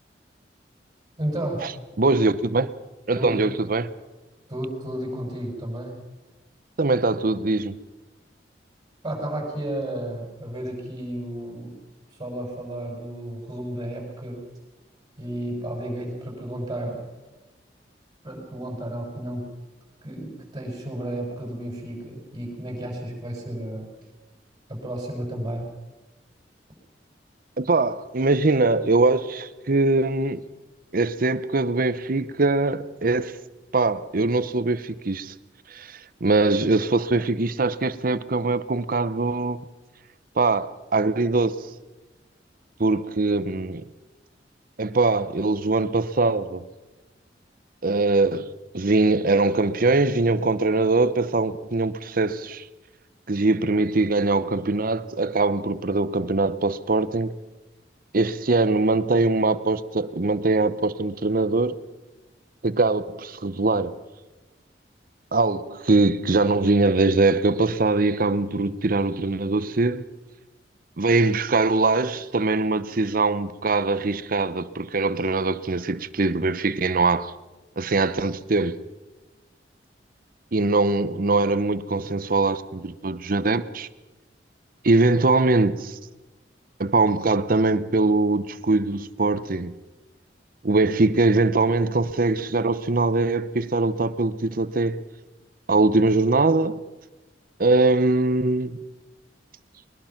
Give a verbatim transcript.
Então, Boas, Diogo, tudo bem? Então, Diogo, tudo bem? tudo, tudo e contigo também. Também está tudo, diz-me. Pá, estava aqui a, a ver aqui o pessoal a falar do resumo da época e pá, liguei-te para perguntar, para te perguntar a opinião que, que tens sobre a época do Benfica e como é que achas que vai ser a, a próxima também. Epá, imagina, eu acho que hum, esta época do Benfica é. Pá, eu não sou benfiquista, mas eu se fosse benfiquista acho que esta época é uma época um bocado, pá, agridoce, porque, hum, epá, eles o ano passado eh, vinham, eram campeões, vinham com o treinador, pensavam que tinham processos que lhes ia permitir ganhar o campeonato, acabam por perder o campeonato para o Sporting. Este ano mantém uma aposta, mantém a aposta no treinador, que acaba por se revelar algo que, que já não vinha desde a época passada e acabam por tirar o treinador cedo. Vêm buscar o Lage, também numa decisão um bocado arriscada, porque era um treinador que tinha sido despedido do Benfica e não há, assim, há tanto tempo. E não, não era muito consensual, acho que entre todos os adeptos. Eventualmente, epá, um bocado também pelo descuido do Sporting, o Benfica eventualmente consegue chegar ao final da época e estar a lutar pelo título até à última jornada. Hum,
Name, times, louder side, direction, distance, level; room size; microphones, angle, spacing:
voice 1, 1.2-1.6 3.1-3.4 4.5-5.9 9.0-11.7 12.2-14.4 15.2-17.0 18.2-19.5 20.0-23.9 24.7-25.7, right 1 dB, 25° right, 6.2 m, -32 dB
voice 2, 2.0-2.7 3.1-3.9 6.8-7.8 27.6-30.5 30.9-33.4 33.7-35.3 35.7-39.6 40.4-41.5 42.8-43.9 44.8-46.7 47.8-52.7 53.3-57.4 58.1-61.8 62.6-63.9 65.3-70.1 71.0-77.3 77.8-78.8 80.5-83.9 84.8-86.0 86.8-89.7 90.6-95.0 95.7-96.8 97.6-98.8, right 3 dB, 50° right, 0.8 m, -22 dB
21.5 x 20.5 x 5.9 m
head